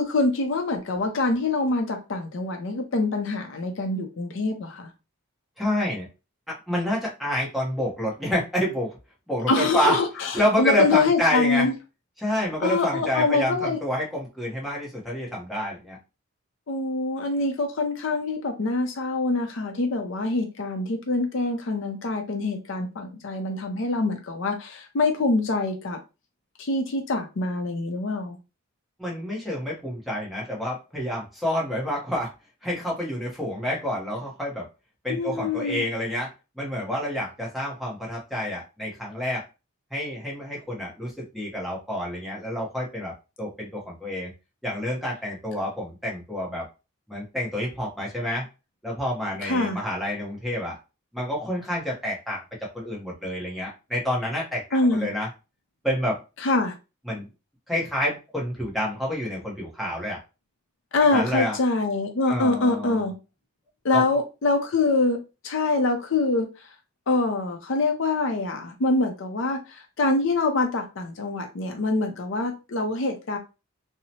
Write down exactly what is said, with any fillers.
คุณคิดว่าเหมือนกับว่าการที่เรามาจากต่างจังหวัดนี่คือเป็นปัญหาในการอยู่กรุงเทพเหรอคะ? ใช่ อะ มันน่าจะอายตอนโบกรถ ไง ไอ้โบก โบกรถไฟฟ้า แล้วมันก็เลยฝังใจไง ใช่ มันเออ ก็เลยฝังใจ ๆ ๆ พยายามทเราก็เลย ำตัวให้กลมกลืนให้มากที่สุดเท่าที่จะทำได้ อย่างเงี้ย อ๋อ อันนี้ก็ค่อนข้างที่แบบน่าเศร้านะคะ ที่แบบว่าเหตุการณ์ที่เพื่อนแกล้งครั้งนั้นกลายเป็นเหตุการณ์ฝังใจ มันทำให้เราเหมือนกับว่าไม่ภูมิใจกับที่ที่จากมา อะไรงี้หรือเปล่า? มันไม่เชิงไม่ภูมิใจนะ แต่ว่าพยายามซ่อนไว้มากกว่า ให้เข้าไปอยู่ในฝูงได้ก่อน แล้วค่อย ๆ แบบเปอ็ืนตัวของตัวเอง ม อะไรเงี้ย มันเหมือนว่าเราอยากจะสร้างความประทับใจอะในครั้งแรก ให้ ให้ ม ให้คนอะรู้สึกดีกับเราก่อน ไรเงี้ย แล้วเราค่อยเป็นแบบตัว เป็นตัวของตัวเอง อย่างเรื่องการแต่งตัวอะ ผมแต่งตัวแบบเหมือนแต่งตัวฮิปฮอปมา ใช่ไหม แล้วพอมาในค่มะ หาลัยในกรุงเทพอะ มันก็ค่อนข้างจะแตกต่างไปจากคนอื่นหมดเลย ไรเงี้ย ในตอนนั้นน่ะแตกต่างหมดเลยเออ นะ เป็นแบบ ค่ะ เหมือนคล้าย ๆ คนผิวดำเข้าไปอยู่ในคนผิวขาวเลยอะ อา เขอย่างงั้นเล้ายอะ ใจ เอเออ อ ๆ ๆ ๆ แลพอ ้ว แล้วคือ ใช่ แล้วคือ เอ่อ เขาเรียกว่าอะไรอะ มันเหมือนกับว่าการที่เรามาจากต่างจังหวัดเนี่ย มันเหมือนกับว่า แล้วเหตุการณ์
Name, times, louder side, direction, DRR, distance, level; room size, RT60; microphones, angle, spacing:
voice 1, 0.0-4.9 9.5-11.7 12.6-13.8 16.7-26.0 26.6-28.4 35.1-35.9 49.4-49.8 54.7-55.1 56.4-56.7 60.9-63.1 63.8-65.2 65.4-66.5 67.1-73.4, left 3 dB, 60° left, 4 dB, 0.5 m, -25 dB
voice 2, 5.6-6.1 6.5-9.0 9.3-10.0 10.3-11.7 12.2-16.0 29.0-32.3 32.6-34.7 35.0-39.4 39.9-43.1 43.4-44.3 44.6-46.6 47.1-48.5 48.8-50.8 51.1-55.3 55.8-56.2 57.1-57.3 57.7-60.2 61.1-61.6 62.3-63.0 63.9-64.0, equal, ahead, -4 dB, 0.8 m, -28 dB
2.7 x 2.0 x 2.8 m, 0.29 s
head